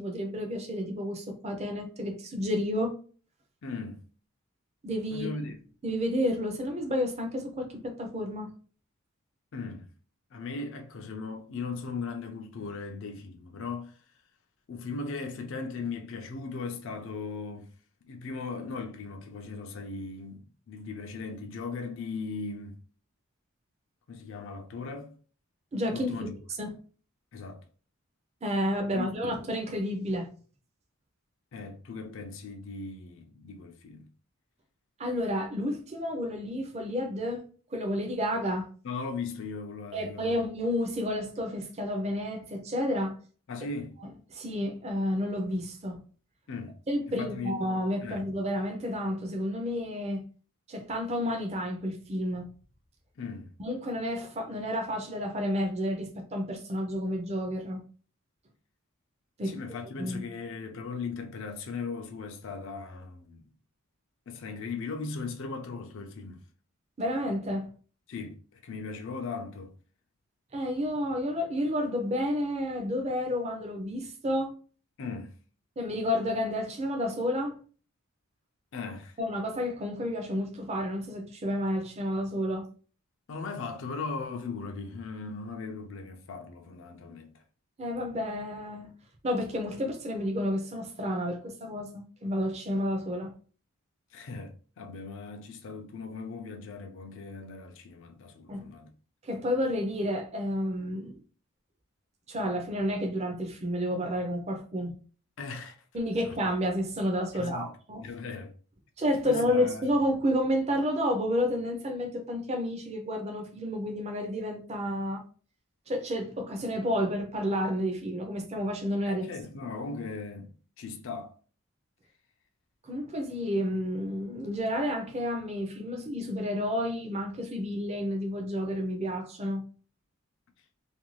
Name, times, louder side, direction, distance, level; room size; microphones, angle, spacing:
voice 1, 0.0-2.9 4.8-5.3 5.8-8.5 25.7-26.1 26.6-26.7 28.4-30.3 35.0-37.4 37.7-38.7 39.9-43.1 44.3-46.0 46.9-50.2 50.7-52.5 53.6-57.8 59.4-59.6 60.0-60.2 67.0-67.7 70.5-74.5 75.8-77.6 79.2-82.6 87.8-88.9 89.2-93.3 98.5-98.6 99.2-101.2 102.3-104.9 105.9-108.1 109.0-115.2 115.9-119.2 122.8-129.6, equal, 30° right, 0.5 m, -30 dB
voice 2, 3.6-4.0 5.1-5.6 9.5-9.9 10.3-14.0 14.7-17.7 18.0-22.8 24.1-25.2 25.9-26.4 27.3-27.6 28.8-29.3 31.5-34.1 38.8-40.4 43.5-44.0 46.5-46.7 47.1-47.6 48.0-48.3 53.2-53.5 59.4-63.4 64.3-66.4 68.1-69.8 75.0-75.3 78.7-79.2 83.3-87.4 94.1-98.9 105.4-105.8 106.2-106.4 107.3-107.7 108.0-108.5 109.2-109.9 119.0-121.3, left 4 dB, 60° left, 0.4 m, -38 dB
2.5 x 2.2 x 3.0 m
head